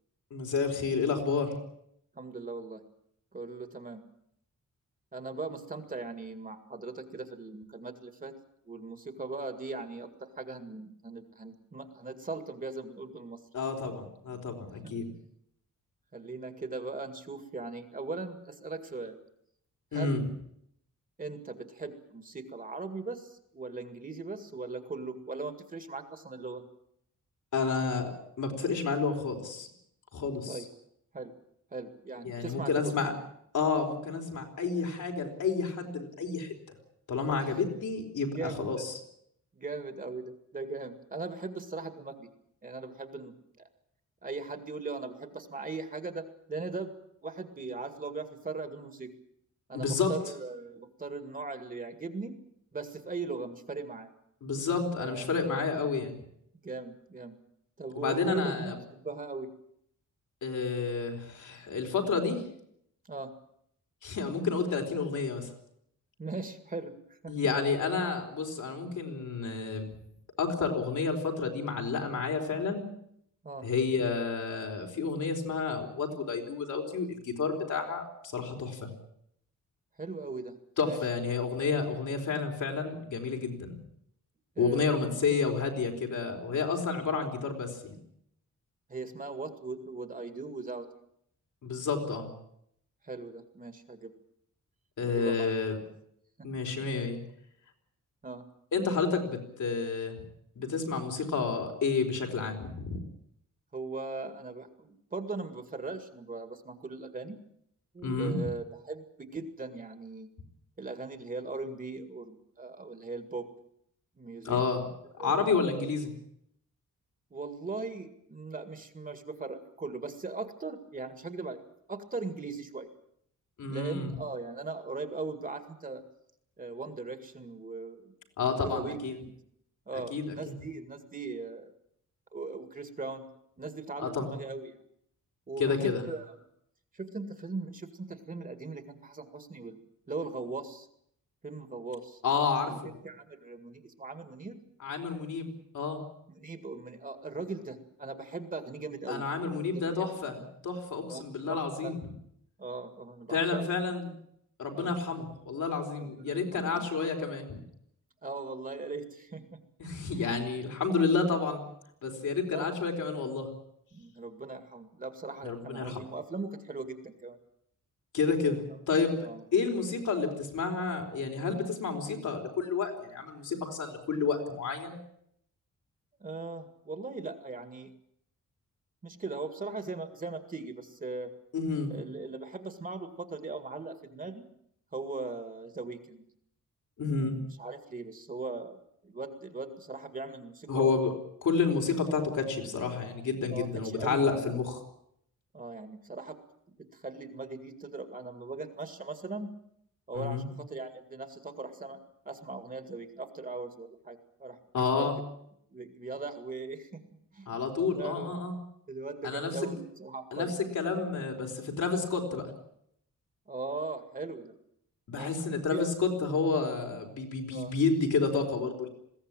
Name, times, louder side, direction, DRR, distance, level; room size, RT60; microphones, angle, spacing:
voice 1, 0.3-1.6 13.5-15.1 19.9-20.2 27.5-29.7 30.1-30.6 32.2-33.1 33.5-36.5 37.1-38.9 49.7-50.1 54.4-56.1 58.0-58.7 60.4-62.4 64.0-65.5 67.3-69.9 70.4-72.8 73.6-78.1 78.3-78.9 80.8-83.8 84.6-88.0 91.6-92.3 95.0-95.8 96.4-97.2 98.7-100.2 100.6-103.0 108.0-108.4 114.4-114.9 115.2-116.1 123.6-124.1 128.4-129.1 130.1-130.5 134.0-134.3 135.6-136.0 142.2-142.7 144.8-146.0 149.1-150.4 150.6-152.0 153.3-154.1 154.6-157.6 159.8-161.6 162.0-163.5 165.4-166.0 168.1-175.0 181.5-181.9 187.0-187.4 190.7-191.1 191.4-194.8 200.1-200.4 204.7-205.2 207.5-208.5 209.2-209.5 210.3-212.5 215.1-218.9, left 5 dB, 70° left, 3 dB, 4.4 m, -30 dB
voice 2, 2.1-2.8 3.3-4.0 5.1-8.4 8.7-13.4 14.3-14.5 14.8-14.9 16.1-19.2 19.9-20.3 21.2-26.7 30.5-30.7 31.1-31.3 31.7-32.9 37.4-37.6 38.3-38.8 39.5-42.3 42.6-43.7 44.2-46.9 47.2-49.1 49.7-52.4 52.7-54.1 55.0-55.7 56.6-57.4 57.8-59.5 63.0-63.3 66.2-67.3 73.4-73.7 80.0-80.6 80.8-81.0 84.6-85.0 88.9-90.9 93.0-94.1 95.1-95.6 96.4-96.5 98.2-98.5 103.7-107.4 107.9-110.3 110.8-113.5 114.2-114.6 115.2-115.9 117.3-121.6 121.9-122.9 123.7-126.0 126.6-128.1 128.6-129.3 129.9-131.7 132.3-133.3 133.6-134.8 135.5-136.3 136.9-139.8 140.1-140.9 141.4-142.2 142.7-144.6 146.3-150.3 151.1-151.9 152.6-153.7 154.7-154.9 156.0-156.9 158.2-159.6 160.1-160.2 162.5-162.8 163.9-167.4 169.2-169.4 176.2-177.9 179.0-181.3 181.9-184.4 184.9-186.2 187.2-191.0 192.6-192.8 193.5-194.2 195.5-196.4 196.9-199.5 200.1-202.0 202.3-204.6 204.9-205.1 205.7-207.0 207.3-207.5 207.9-208.3 208.9-210.5 213.5-214.5 215.1-215.4 215.7-215.9 217.5-217.7, right 3 dB, 25° right, 7 dB, 2.1 m, -39 dB
21.5 x 16.5 x 9.0 m, 0.72 s
wide cardioid pair, 165°, 31 cm